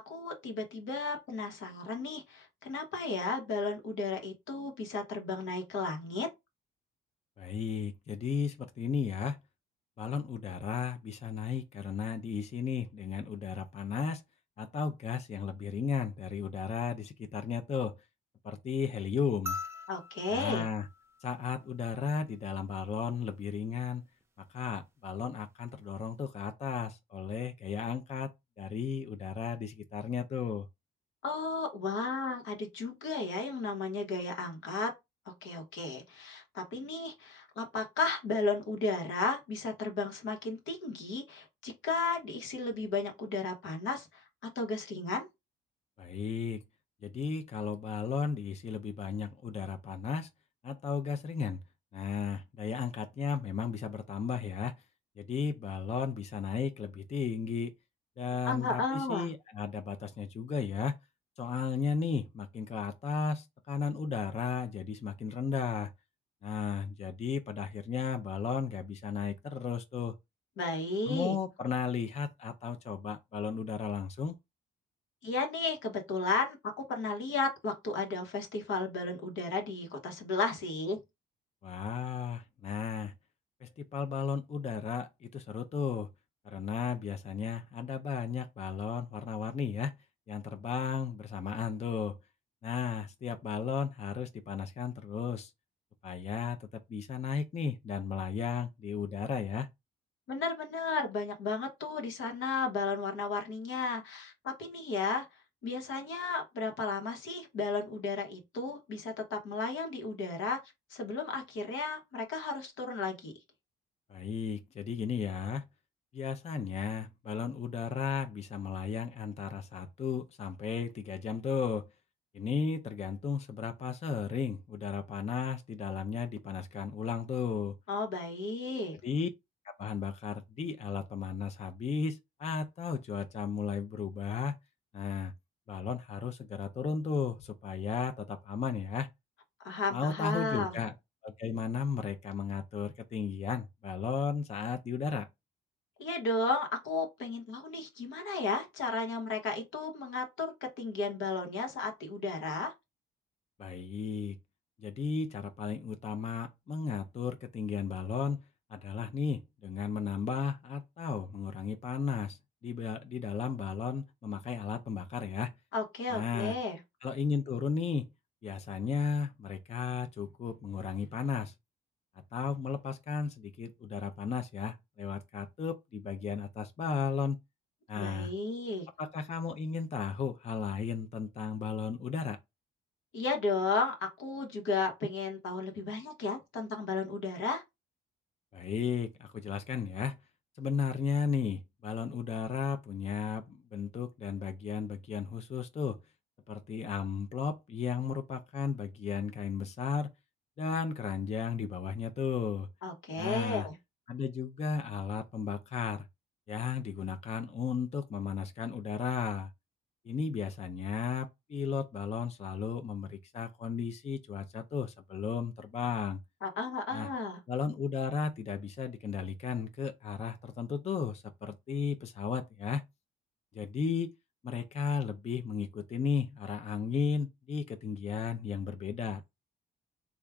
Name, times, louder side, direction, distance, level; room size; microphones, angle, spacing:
voice 1, 0.1-6.3 19.9-20.7 31.2-34.9 35.3-45.3 58.4-59.3 70.6-71.3 75.2-81.0 100.3-105.3 105.6-110.6 110.9-113.3 127.9-129.0 139.6-140.8 146.0-152.7 165.7-166.8 177.9-178.9 183.1-187.6 202.8-203.7 216.4-217.4, left 3 dB, 80° left, 1.1 m, -34 dB
voice 2, 7.4-9.4 10.0-14.2 14.6-18.0 18.4-19.6 20.3-20.9 21.2-24.0 24.4-30.7 46.0-46.6 47.0-50.3 50.6-51.6 51.9-54.8 55.2-57.7 58.2-61.0 61.4-65.9 66.4-70.1 71.1-74.4 81.6-83.1 83.6-86.1 86.4-89.9 90.3-92.2 92.6-95.5 96.0-99.7 114.1-115.6 116.1-121.9 122.3-127.8 129.0-129.3 129.6-134.6 134.9-135.3 135.7-139.1 139.9-140.9 141.2-145.3 153.6-154.4 154.8-158.4 158.7-165.5 166.1-166.6 167.0-168.1 168.4-171.5 172.3-177.4 177.9-178.3 179.0-182.4 188.5-190.2 190.6-196.0 196.5-200.1 200.6-202.7 203.2-203.7 204.1-206.1 206.5-209.5 210.0-216.2 216.9-217.1 217.5-222.8 223.5-224.1 224.4-229.2, left 6 dB, 35° left, 0.4 m, -34 dB
sound 1, 19.5-22.0 23.6-23.7, left 3 dB, 15° right, 0.6 m, -42 dB
3.4 x 2.4 x 3.4 m
cardioid pair, 90°, 20 cm